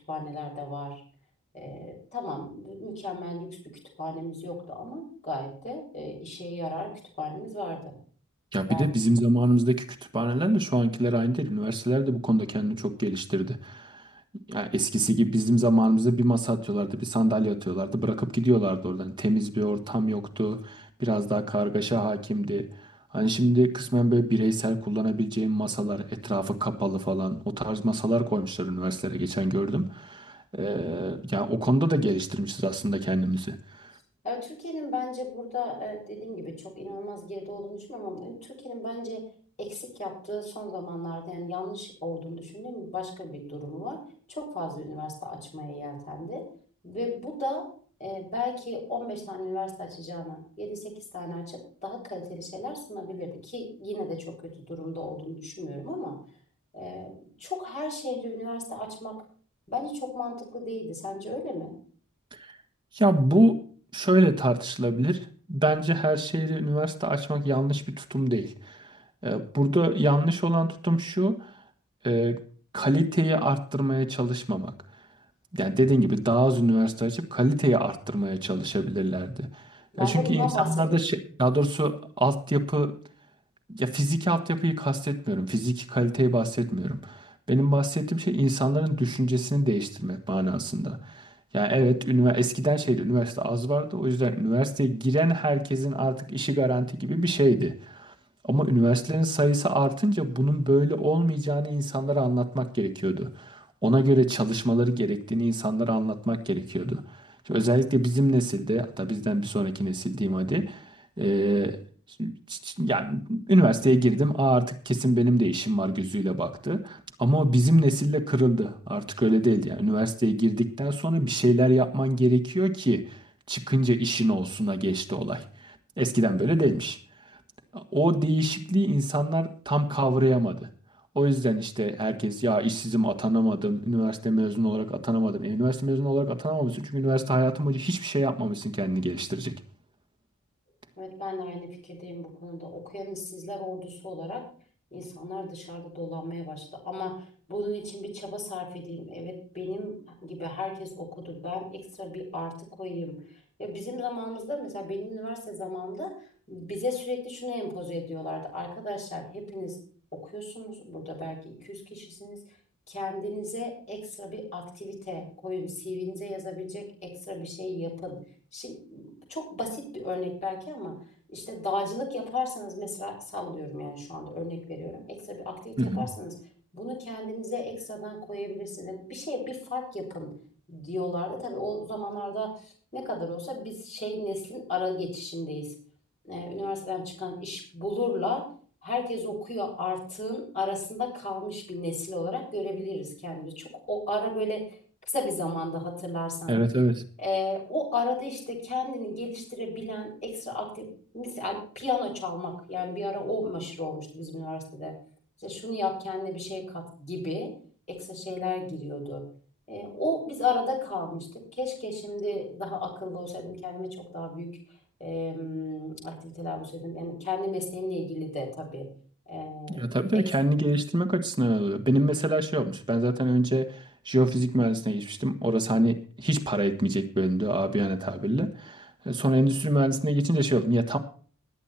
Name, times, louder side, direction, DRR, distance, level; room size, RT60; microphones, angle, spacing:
voice 1, 0.1-1.0 1.5-3.6 4.0-6.9 7.2-7.9 8.7-8.9 34.2-39.2 39.6-44.0 44.3-46.4 46.8-47.7 48.0-56.2 56.7-57.1 57.4-59.2 59.7-61.7 79.9-81.0 141.0-144.4 144.9-153.2 153.6-156.1 156.5-159.8 160.1-162.4 162.9-168.2 168.5-171.0 171.3-176.3 176.7-180.3 180.7-185.7 186.2-188.5 188.8-194.8 195.1-196.5 197.2-200.9 201.1-204.9 205.4-207.5 207.9-209.2 209.7-214.5 215.0-218.9 219.3-219.8 220.1-220.3, left 2 dB, 35° left, -1 dB, 7.3 m, -34 dB
voice 2, 8.5-9.8 10.1-14.0 14.5-22.7 23.1-33.9 62.3-62.6 62.9-63.6 63.9-71.5 72.0-72.4 72.7-74.7 75.5-82.9 83.7-98.1 98.4-110.9 111.2-111.8 112.2-123.2 123.5-127.0 127.7-130.7 131.1-139.5 175.8-176.0 196.5-197.0 219.7-231.0, right 1 dB, 20° right, 5 dB, 1.5 m, -25 dB
20.5 x 8.3 x 4.3 m, 0.42 s
head